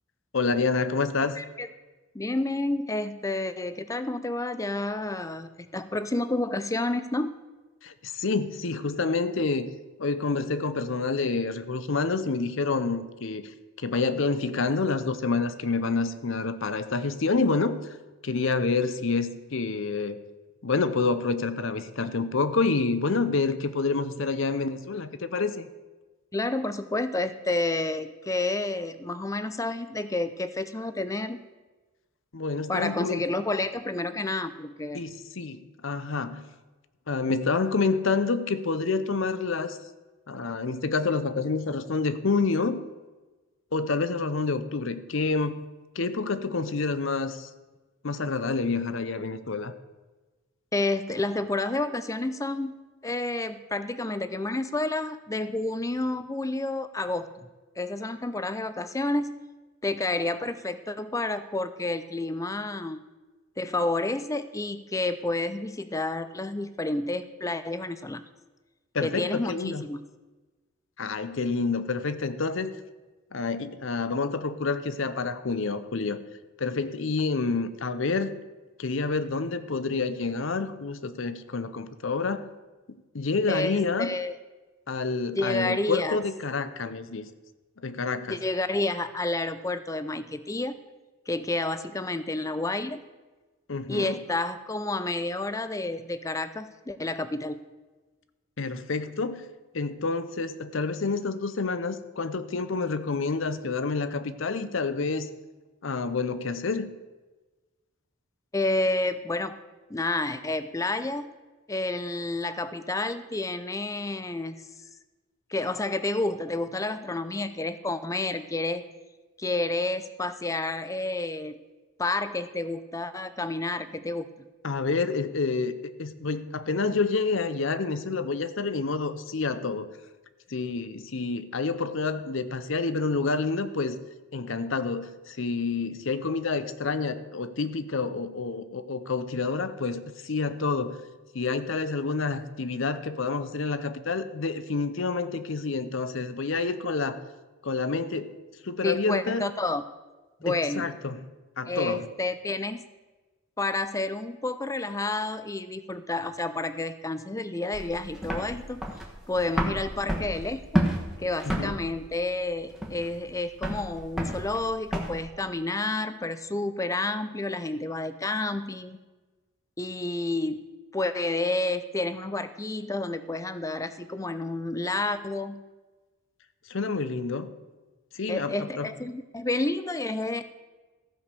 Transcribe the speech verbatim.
Hola Diana, ¿cómo estás? Bien, bien, este, ¿qué tal? ¿Cómo te va? Ya estás próximo a tus vacaciones, ¿no? Sí, sí, justamente hoy conversé con personal de recursos humanos y me dijeron que, que vaya planificando las dos semanas que me van a asignar para esta gestión y bueno, quería ver si es que, bueno, puedo aprovechar para visitarte un poco y bueno, ver qué podremos hacer allá en Venezuela. ¿Qué te parece? Claro, por supuesto, este, ¿qué más o menos sabes de qué, qué fechas vas a tener Bueno, estaban para conseguir comentando, los boletos primero que nada? Porque, sí, sí, ajá. Ah, me estaban comentando que podría tomarlas, ah, en este caso las vacaciones a razón de junio o tal vez a razón de octubre. ¿Qué, qué época tú consideras más, más agradable viajar allá a Venezuela? este, las temporadas de vacaciones son eh, prácticamente aquí en Venezuela de junio, julio, agosto. Esas son las temporadas de vacaciones. Te caería perfecto para porque el clima te favorece y que puedes visitar las diferentes playas venezolanas, que tienes Perfecto, qué lindo. muchísimas. Ay, qué lindo, perfecto. Entonces, ah, y- ah, vamos a procurar que sea para junio, julio. Perfecto. Y mm, a ver, quería ver dónde podría llegar. Justo estoy aquí con la computadora. Llegaría Este, al aeropuerto de llegarías, Caracas, me dices. De Caracas. llegarías al aeropuerto de Maiquetía, que queda básicamente en La Guaira, y Ujú. estás como a media hora de, de Caracas, de la capital. Perfecto. Entonces, tal vez en estas dos semanas, ¿cuánto tiempo me recomiendas quedarme en la capital y tal vez, ah, bueno, qué hacer? Eh, bueno, nada, eh, playa. En la capital tienes que, o sea, ¿qué te gusta? ¿Te gusta la gastronomía? ¿Quieres comer? ¿Quieres, quieres pasear eh, parques? ¿Te gusta caminar? ¿Qué te gusta? A ver, eh, eh, es- voy, apenas yo llegue allá a Venezuela, voy a estar en mi modo sí a todo. Si, si hay oportunidad de pasear y ver un lugar lindo, pues encantado. Si, si hay comida extraña o típica o, o, o- o cautivadora, pues sí a todo. Si hay tal vez alguna actividad que podamos hacer en la capital, definitivamente que sí. Entonces voy a ir con la, con la mente súper abierta. Dispuesto a todo. Bueno, Exacto, a todo. este tienes para ser un poco relajado y disfrutar, o sea, para que descanses del día de viaje y todo esto, podemos ir al Parque del Este, que básicamente es, es como un zoológico, puedes caminar, pero es súper amplio, la gente va de camping y puedes, tienes unos barquitos donde puedes andar así como en un lago. Suena muy lindo. Sí, E- a- Este, a- a- este es es bien lindo y es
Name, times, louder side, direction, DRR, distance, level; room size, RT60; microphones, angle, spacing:
voice 1, 0.3-1.3 7.8-9.7 10.0-13.4 13.8-17.9 18.2-20.2 20.6-25.7 32.3-33.2 34.9-36.4 37.1-39.8 40.3-42.8 43.7-45.6 46.0-47.5 48.0-49.7 68.9-69.8 71.0-72.8 73.3-76.2 76.6-78.4 78.8-82.4 83.1-84.1 84.9-87.2 87.8-88.4 93.7-94.2 98.6-99.4 99.7-105.3 105.8-106.9 124.6-125.7 126.0-129.9 130.5-134.0 134.3-141.0 141.3-147.2 147.6-148.3 148.6-149.4 150.4-151.2 151.6-152.0 161.4-161.8 176.7-177.5 178.1-178.9, left 4 dB, 65° left, 13 dB, 0.7 m, -28 dB
voice 2, 1.4-1.7 2.1-7.3 26.3-31.4 32.7-35.0 50.7-52.7 53.0-57.5 57.8-59.4 59.8-63.0 63.6-68.3 69.0-70.0 83.5-84.3 85.4-86.2 88.3-90.8 91.3-93.0 93.9-97.6 108.5-109.6 109.9-111.3 111.7-114.6 115.5-118.8 119.4-121.6 122.0-124.3 148.8-149.8 150.4-150.9 151.7-152.8 153.6-158.8 159.3-160.9 161.2-169.0 169.8-170.6 170.9-175.6 178.3-180.4, left 2 dB, 15° left, 12 dB, 0.4 m, -30 dB
sound 1, 157.7-165.2, equal, ahead, 1.2 m, -31 dB
14.5 x 5.2 x 6.7 m, 1.2 s
head